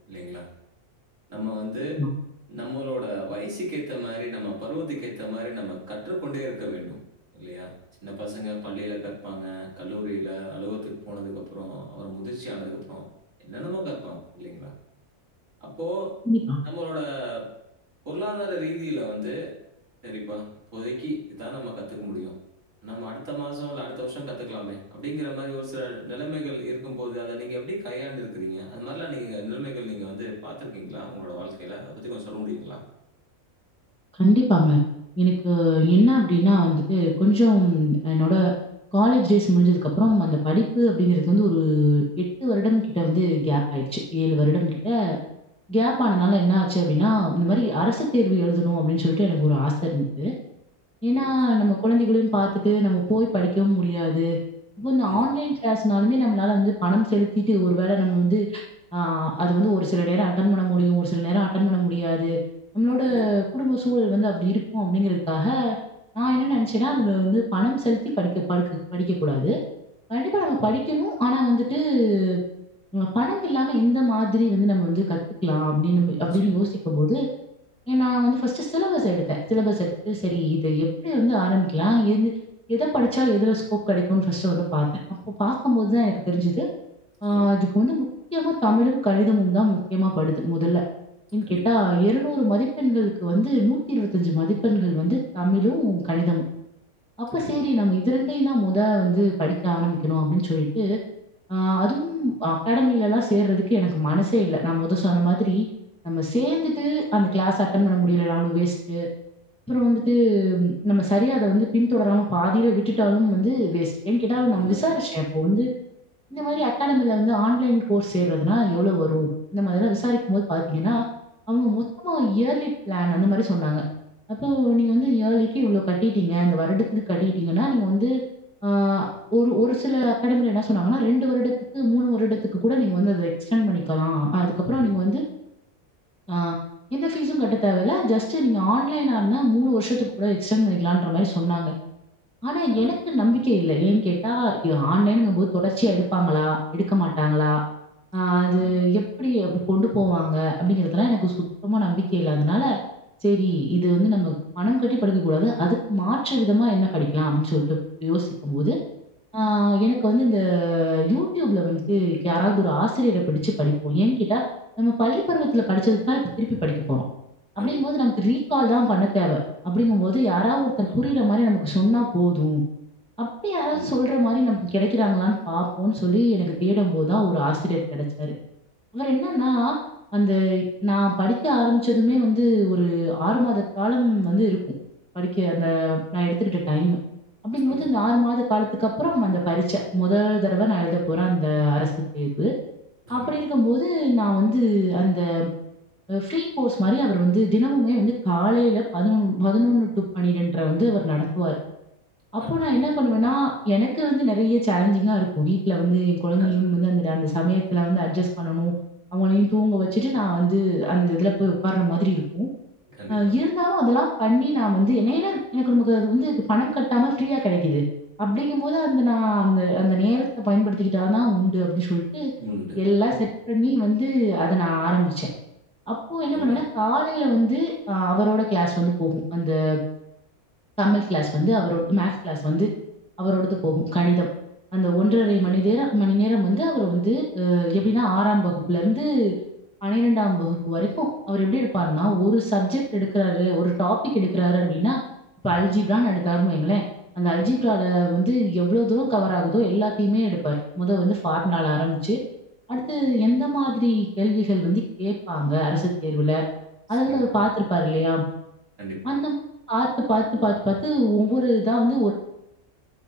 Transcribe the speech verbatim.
இல்லைங்களா? நம்ம வந்து ம். நம்மளோட வயசுக்கு ஏத்த மாரி, நம்ம பருவத்துக்கு ஏத்த மாரி நம்ம கற்றுக்கொண்டே இருக்க வேண்டும். இல்லையா? சின்ன பசங்க பள்ளியில கற்பாங்க, கல்லூரியில, அலுவலகத்துக்கு போனதுக்கப்புறம், ஒரு முதிர்ச்சி ஆனதுக்கப்புறம் என்னென்னமோ கற்பாங்க இல்லைங்களா? அப்போ கண்டிப்பா. நம்மளோட பொருளாதார ரீதியில வந்து, சரிப்பா இப்போதைக்கு இதான் நம்ம கத்துக்க முடியும். நம்ம அடுத்த மாசம் இல்ல அடுத்த வருஷம் கத்துக்கலாமே! அப்படிங்கிற மாரி ஒரு சில நிலைமைகள் இருக்கும்போது, அத நீங்க எப்படி கையாண்டுருக்கிறீங்க? அந்த மாரிலாம் நீங்க நிலைமைகள் நீங்க வந்து பார்த்துருக்கீங்களா? உங்களோட வாழ்க்கையில. அத பத்தி கொஞ்சம் சொல்ல முடியுங்களா? கண்டிப்பாங்க. எனக்கு என்ன அப்டின்னா வந்துட்டு, கொஞ்சம் என்னோட காலேஜ் டேஸ் முடிஞ்சதுக்கப்புறம், அந்த படிப்பு அப்படிங்கிறது வந்து ஒரு எட்டு வருடம் கிட்ட வந்து கேப் ஆயிடுச்சு. ஏழு வருடம் கிட்ட கேப் ஆனனால என்ன ஆச்சு அப்டின்னா, இந்த மாரி அரசு தேர்வு எழுதணும் அப்படின்னு சொல்லிட்டு எனக்கு ஒரு ஆசை இருந்தது. ஏன்னா, ம். நம்ம குழந்தைகளையும் பார்த்துட்டு நம்ம போய் படிக்கவும் முடியாது. இப்போ இந்த ம். ஆன்லைன் கிளாஸ்னாலுமே நம்மளால வந்து பணம் செலுத்திட்டு ஒரு வேள நம்ம வந்து ஆ அது வந்து ஒரு சில நேரம் அட்டெண்ட் பண்ண முடியும். ஒரு சில நேரம் அட்டெண்ட் பண்ண முடியாது. நம்மளோட கண்டிப்பா. குடும்ப சூழல் வந்து அப்படி இருக்கும் அப்படிங்கிறதுக்காக, நான் என்ன நெனச்சேன்னா, அதுல வந்து பணம் செலுத்தி படிக்க படுக்க படிக்கக்கூடாது. கண்டிப்பா நம்ம படிக்கணும். ஆனா வந்துட்டு, அ பணம் இல்லாம இந்த மாதிரி வந்து நம்ம வந்து கத்துக்கலாம் அப்படின்னு அப்படின்னு நிச்சயமா. யோசிக்கும்போது, நான் வந்து ஃபர்ஸ்ட்டு சிலபஸ் எடுத்தேன். சிலபஸ் எடுத்துட்டு சரி இத எப்படி வந்து ஆரம்பிக்கலாம்? எது எத படிச்சா எதுல ஸ்கோப் கிடைக்கும்னு ஃபர்ஸ்ட்டு வந்து பார்த்தேன். அப்போ பார்க்கும்போது தான் எனக்கு தெரிஞ்சது. ஆ சொல்லுங்க. அதுக்கு வந்து முக்கியமா தமிழும், கணிதமும் தான் முக்கியமா படுது முதல்ல. ஏன்னு கேட்டா கண்டிப்பா. இருநூறு மதிப்பெண்களுக்கு வந்து நூற்றி இருபத்தி ஐந்து மதிப்பெண்கள் வந்து தமிழும், கணிதமும். அப்ப கண்டிப்பா. சரி நம்ம இது ரெண்டையும் தான் முத வந்து படிக்க ஆரம்பிக்கணும் அப்படின்னு சொல்லிட்டு, ஆ அதுவும் அகாடமிலலாம் சேர்றதுக்கு எனக்கு மனசே இல்ல. நான் மொத சொன்ன மாதிரி, நம்ம சேர்ந்துட்டு அந்த கிளாஸ் அட்டெண்ட் பண்ண முடியலனாலும் வேஸ்ட்டு. அப்புறம் வந்துட்டு ம், நம்ம சரியா அத வந்து பின்தொடராம பாதியில விட்டுட்டாலும் வந்து வேஸ்ட். ஏன்னு கேட்டா நான் உண்மைதான். விசாரிச்சேன். அப்போ வந்து இந்த மாரி அகாடமில வந்து ஆன்லைன் கோர்ஸ் சேர்றதுனா எவ்வளோ வரும்? இந்த மாதிரிலாம் விசாரிக்கும்போது பார்த்தீங்கன்னா, அவங்க மொத்தமா இயர்லி பிளான் அந்த மாரி சொன்னாங்க. அப்போ நீங்க வந்து இயர்லிக்கு இவ்வளோ கட்டிட்டீங்க. இந்த வருடத்துக்கு கட்டிட்டீங்கன்னா, நீங்க வந்து ஆ ஒரு ஒரு சில அகாடமில என்ன சொன்னாங்கன்னா, ரெண்டு வருடத்துக்கு, மூணு வருடத்துக்கு கூட நீங்க வந்து அத எக்ஸ்டெண்ட் பண்ணிக்கலாம். அதுக்கப்புறம் நீங்க வந்து ஆ எந்த ஃபீஸும் கட்ட தேவையில்ல. ஜஸ்ட் நீங்க ஆன்லைனா இருந்தா மூணு வருஷத்துக்கு கூட எக்ஸ்டெண்ட் பண்ணிக்கலான்ற மாரி சொன்னாங்க. ஆனா நல்லது. எனக்கு நம்பிக்கை இல்ல. ஏன்னு கேட்டா, ஆன்லைன்ங்கும்போது தொடர்ச்சியா எடுப்பாங்களா? எடுக்க மாட்டாங்களா? ஆ அது எப்படி அப்படி கொண்டு போவாங்க? அப்படிங்கிறதுலாம் எனக்கு சுத்தமா நம்பிக்கை இல்லாதனால, சரி இது வந்து நம்ம பணம் கட்டி படிக்கக்கூடாது. அதுக்கு மாற்று விதமா என்ன படிக்கலாம்? அப்படின்னு சொல்லிட்டு யோசிக்கும்போது, ஆ எனக்கு வந்து இந்த YouTubeல வந்துட்டு யாராவது ஒரு ஆசிரியர பிடிச்சு படிப்போம். ஏன்னு கேட்டா, நம்ம பள்ளி பருவத்தில படிச்சதுக்கு தான் இப்ப திருப்பி படிக்க போறோம். அப்படிங்கும்போது கண்டிப்பா. நமக்கு ரீகால் தான் பண்ண தேவ. அப்படிங்கும்போது யாராவது ஒருத்தர் புரியிற மாரி நமக்கு சொன்னா போதும். அப்படி யாராவது ம். சொல்ற மாரி நமக்கு கிடைக்கிறாங்களான்னு பார்ப்போம்ன்னு சொல்லி எனக்கு தேடும்போது தான் ஒரு ஆசிரியர் கிடைச்சாரு. அவர் என்னன்னா, அந்த நான் படிக்க ஆரம்பிச்சதுமே வந்து ஒரு ஆறு மாத காலம் வந்து இருக்கும். படிக்க அந்த நான் எடுத்துக்கிட்ட டைம். அப்படிங்கும்போது சொல்லுங்க. இந்த ஆறு மாத காலத்துக்கு அப்புறம் அந்த பரீட்சை. முதல் தடவ நான் எழுத போற அந்த அரசு தேர்வு. அப்படி கண்டிப்பா. இருக்கும்போது நான் வந்து அந்த அ ஃப்ரீ கோர்ஸ் மாரி அவர் வந்து தினமுமே வந்து காலையில பதினொன்று பதினொன்று டூ பன்னிரண்டு வந்து அவர் நடத்துவாரு. அப்போ நான் என்ன பண்ணுவேன்னா, எனக்கு வந்து நெறைய சேலஞ்சிங்கா இருக்கும். வீட்ல வந்து என் குழந்தையும் வந்து அந்த அந்த சமயத்துல வந்து அட்ஜஸ்ட் பண்ணணும். அவங்களையும் தூங்க வச்சுட்டு நான் வந்து அந்த இதுல போய் உட்கார்ற மாதிரி இருக்கும். அ கண்டிப்பா. இருந்தாலும் அதெல்லாம் பண்ணி நான் வந்து என்ன ஏன்னா எனக்கு நமக்கு அது வந்து இது பணம் கட்டாம ஃப்ரீயா கிடைக்குது. அப்படிங்கும்போது அந்த நான் அந்த அந்த நேரத்த பயன்படுத்திக்கிட்டா தான் உண்டு அப்படின்னு சொல்லிட்டு, உண்டு. எல்லாம் செட் பண்ணி வந்து அத நான் ஆரம்பிச்சேன். அப்போ என்ன பண்ணுவேன்னா, நல்லது. காலையில வந்து அ அவரோட கிளாஸ் வந்து போகும். அந்த தமிழ் கிளாஸ் வந்து அவரோட மேத்ஸ் கிளாஸ் வந்து அவரோடது போகும். கணிதம். அந்த ஒன்று அரை மணி நேரம் மணி நேரம் வந்து அவர் வந்து அ எப்படின்னா ஆறாம் வகுப்புலருந்து பன்னிரண்டாம் வகுப்பு வரைக்கும் அவர் எப்படி எடுப்பாருன்னா, ஒரு சப்ஜெக்ட் எடுக்குறாரு, ஒரு டாபிக் எடுக்குறாரு அப்படின்னா, இப்ப அல்ஜீப்ரான்னு எடுத்தாருன்னு வைங்களேன், அந்த அல்ஜீப்ரால வந்து எவ்வளோ தூரம் கவர் ஆகுதோ எல்லாத்தையுமே எடுப்பாரு. முத வந்து ஃபார்முலால ஆரம்பிச்சு, அடுத்து எந்த மாதிரி கேள்விகள் வந்து கேட்பாங்க அரசு தேர்வுல, அத வந்து அவர் சிறப்பு. பார்த்திருப்பாரு இல்லையா? கண்டிப்பா. அந்த மாதிரி பார்த்து, பார்த்து, பார்த்து, பார்த்து ஒவ்வொரு இதா வந்து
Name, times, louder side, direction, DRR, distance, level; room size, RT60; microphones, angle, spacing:
voice 1, 0.1-0.5 1.3-2.0 2.5-7.0 7.3-7.7 8.0-13.1 13.4-14.7 15.6-16.1 16.6-17.5 18.0-19.5 20.0-22.3 22.8-32.8 51.1-51.3 55.0-55.3 63.0-63.3 76.2-76.6 87.3-87.5 91.5-91.7 97.4-97.5 114.5-115.0 134.7-134.9 142.7-142.9 148.6-148.7 167.6-167.8 170.3-170.4 170.8-170.9 173.7-174.0 187.6-187.8 193.0-193.3 202.4-203.2 206.4-206.5 212.9-213.4 222.4-223.1 226.3-226.6 235.4-235.6 256.9-257.2 258.8-259.1, equal, 65° right, -6 dB, 3.2 m, -33 dB
voice 2, 16.3-16.6 34.2-34.8 35.2-38.5 38.9-45.2 45.7-50.3 51.0-54.4 54.8-58.6 58.9-62.4 62.7-65.8 66.1-68.6 68.9-69.6 70.1-72.4 72.9-77.3 77.9-82.3 82.7-84.9 85.4-86.7 87.2-88.0 88.3-90.8 91.3-96.4 97.2-101.0 101.5-105.7 106.0-109.1 109.7-115.7 116.3-121.0 121.5-123.8 124.3-128.2 128.6-135.2 136.3-136.6 136.9-141.7 142.4-147.6 148.1-151.3 151.6-152.8 153.2-158.8 159.3-164.4 164.8-167.0 167.6-172.6 173.2-178.3 178.9-179.8 180.1-184.6 185.1-187.0 187.4-192.5 193.1-195.5 196.1-201.6 202.3-208.7 209.1-212.5 213.1-217.8 218.2-222.3 222.8-225.3 225.9-229.8 230.8-232.7 233.2-234.3 234.7-239.3 239.8-245.0 245.4-246.8 247.1-252.2 252.7-256.4 256.9-258.2 259.0-259.3 259.7-262.1, equal, 5° left, -2 dB, 1.2 m, -22 dB
11.5 x 6.8 x 2.7 m, 0.84 s
omnidirectional pair, 1.5 m